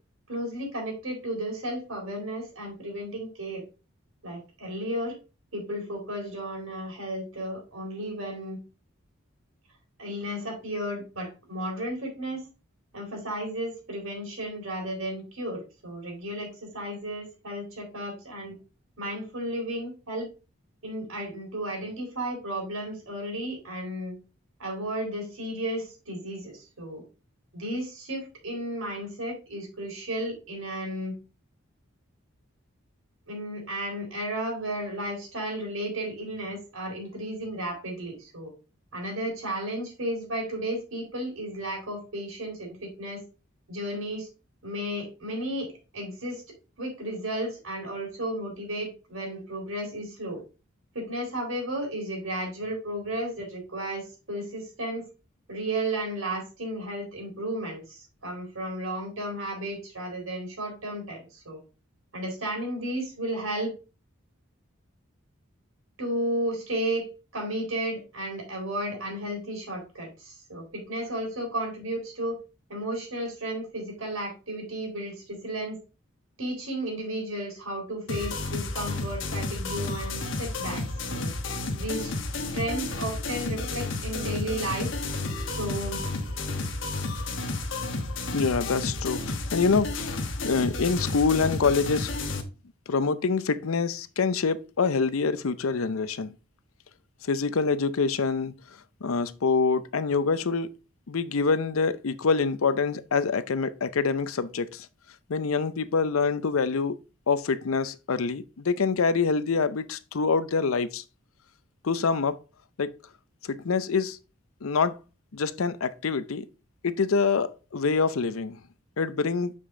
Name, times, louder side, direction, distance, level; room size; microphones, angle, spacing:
voice 1, 0.3-3.6 4.2-5.2 5.5-8.6 10.0-12.4 12.9-18.6 19.0-20.3 20.8-24.1 24.6-27.0 27.5-31.2 33.3-38.5 38.9-43.2 43.7-44.3 44.6-45.7 45.9-46.4 46.8-50.4 50.9-55.0 55.5-61.6 62.1-63.7 66.0-72.4 72.7-75.8 76.4-80.8 81.1-81.3 81.8-82.1 82.5-84.9 85.5-86.0, right 1 dB, 80° right, 4.1 m, -33 dB
sound 1, 78.1-92.4, left 2 dB, 65° left, 1.2 m, -31 dB
voice 2, 88.3-92.1 92.9-96.3 97.2-98.5 99.0-100.7 101.1-104.9 105.3-106.9 107.3-111.0 111.8-112.4 112.8-112.9 113.4-114.2 114.6-115.0 115.3-116.5 116.8-118.6 119.0-119.5, left 4 dB, 85° left, 0.6 m, -26 dB
6.8 x 5.4 x 3.7 m
head